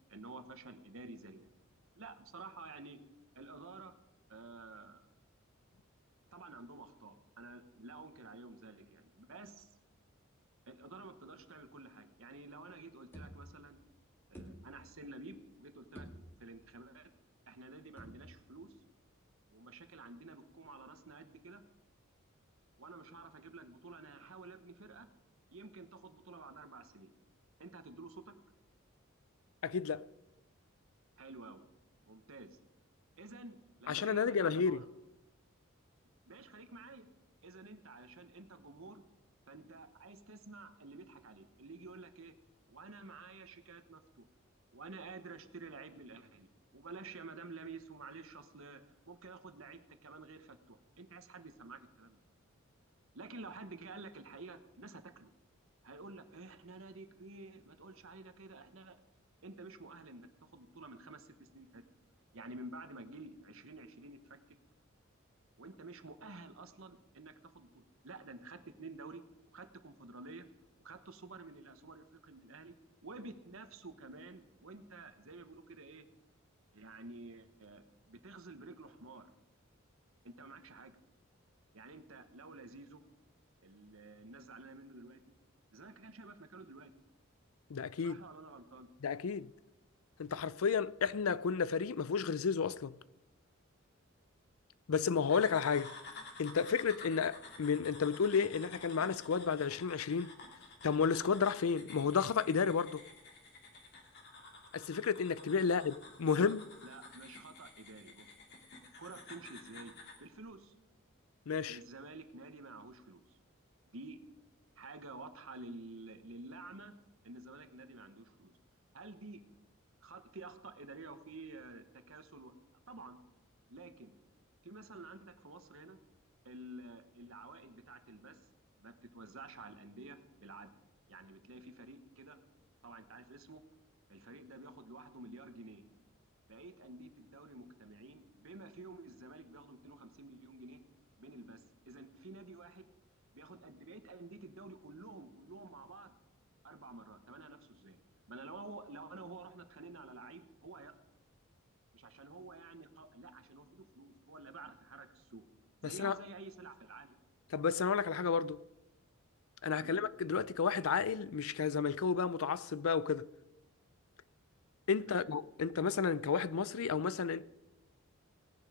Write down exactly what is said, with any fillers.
ان هو فشل اداري ذريع. لا بصراحه يعني الاداره آه طبعا عندهم اخطاء، انا لا انكر عليهم ذلك يعني، بس الاداره ما بتقدرش تعمل كل حاجه. يعني لو انا جيت قلت لك مثلا انا حسين لبيب، جيت قلت لك في الانتخابات احنا نادي ما عندناش فلوس ومشاكل عندنا بتقوم على راسنا قد كده، وانا مش هعرف اجيب لك بطوله، انا هحاول ابني فرقه يمكن تاخد بطوله بعد اربع سنين، انت هتديله صوتك؟ اكيد لا. حلو قوي، ممتاز. اذا عشان انا نادي جماهيري ماشي، خليك معايا. اذا انت علشان انت الجمهور فانت عايز تسمع اللي بيضحك عليك، اللي يجي يقول لك ايه وانا معايا شيكات مفتوحه وانا قادر اشتري لعيب من الاهلي، وبلاش يا مدام لميس ومعلش اصل ممكن اخد لعيب كمان غير فتوح. انت عايز حد يسمعك الكلام ده. لكن لو حد جه قال لك الحقيقه الناس هتاكله، هيقول لك احنا نادي كبير ما تقولش علينا كده، احنا انت مش مؤهل انك تاخد بطوله من خمس ست سنين فاتت، يعني من بعد ما الجيل عشرين عشرين اتفكك وانت مش مؤهل اصلا انك تاخد بطوله. لا ده انت خدت اثنين دوري وخدت كونفدراليه وخدت السوبر من السوبر الافريقي من الاهلي، وبتنافسه كمان وانت زي ما بيقولوا كده ايه يعني بتغزل برجله حمار، انت ما معكش حاجه. يعني انت لولا زيزو الناس زعلانه منه دلوقتي، الزمالك ما كانش هيبقى في مكانه دلوقتي. ده اكيد، ده اكيد. انت حرفيا احنا كنا فريق ما فيهوش غير زيزو اصلا. بس ما هقول لك على حاجه، انت فكره ان من انت بتقول ايه ان احنا كان معانا سكواد بعد عشرين عشرين، طب ما السكواد ده راح فين؟ ما هو ده خطا اداري برضه. بس فكره انك تبيع لاعب مهم، لا مش خطا اداري. الكوره بتمشي ازاي؟ بالفلوس. ماشي. الزمالك نادي معهوش فلوس، دي حاجه واضحه لل... للعمه ان الزمالك نادي ما عندوش فلوس. هل دي خط... في اخطاء اداريه وفي تكاسل و... طبعا، لكن في مثلا عندك في مصر هنا العوائد بتاعه البث ما بتتوزعش على الانديه بالعدل، يعني بتلاقي في فريق كده طبعا انت عارف اسمه، الفريق ده بياخد لوحده مليار جنيه، بقيه انديه الدوري مجتمعين بما فيهم الزمالك بياخدوا مئتين وخمسين مليون جنيه من البث. اذا في نادي واحد بياخد قد بقيه انديه الدوري كلهم كلهم مع بعض اربع مرات. طب انا نفسه ازاي؟ ما انا لو هو لو انا وهو رحنا اتخانقنا على لعيب هو هياخد، مش عشان هو يعني لا عشان هو في ايده فلوس، هو اللي بيعرف يحرك السوق بس انا زي اي سلعه في العالم. طب بس انا اقول لك على حاجه برضو، انا هكلمك دلوقتي كواحد عاقل مش كزملكاوي بقى متعصب بقى وكده. انت انت مثلا كواحد مصري او مثلا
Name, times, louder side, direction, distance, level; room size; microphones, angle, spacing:
voice 1, 0.1-1.5 1.9-3.0 3.3-3.9 4.3-5.0 6.3-9.7 10.7-13.8 14.3-16.1 16.4-17.1 17.5-18.8 19.5-21.6 22.8-25.1 25.5-27.1 27.6-28.3 31.2-31.6 32.1-32.6 33.2-34.9 36.3-37.1 37.4-39.0 39.5-42.4 42.7-44.3 44.7-52.2 53.1-55.3 55.8-59.0 59.4-61.8 62.3-64.6 65.6-69.2 69.5-70.5 70.8-72.7 73.0-76.1 76.7-79.3 80.2-81.0 81.7-83.0 83.6-85.2 85.7-86.9 88.0-88.9 105.6-105.8 106.2-106.5 106.8-108.4 109.0-110.7 111.7-113.4 113.9-114.2 114.8-116.9 117.2-118.5 118.9-119.4 120.0-122.5 122.9-123.2 123.7-124.2 124.6-126.0 126.4-128.4 128.8-130.8 131.1-132.4 132.8-133.6 134.1-135.8 136.5-140.8 141.2-142.9 143.3-146.1 146.6-148.0 148.3-150.9 151.9-155.5 155.8-157.2 159.7-160.0 165.0-165.3, right 3 dB, 75° right, 1.2 m, -51 dB
sound 1, 13.1-13.9 14.3-15.2 15.5-15.6 16.0-16.7 18.0-18.6, equal, 10° left, 2.0 m, -53 dB
voice 2, 29.6-30.0 33.9-34.8 87.7-88.2 89.0-89.5 90.2-93.0 94.9-95.9 96.4-100.3 100.8-103.0 104.7-106.6 111.5-111.8 155.8-156.2 157.5-158.6 159.6-163.3 164.9-167.4, left 6 dB, 85° left, 0.5 m, -32 dB
sound 2, 95.3-110.2, left 3 dB, 50° left, 2.6 m, -52 dB
18.0 x 10.0 x 5.0 m
head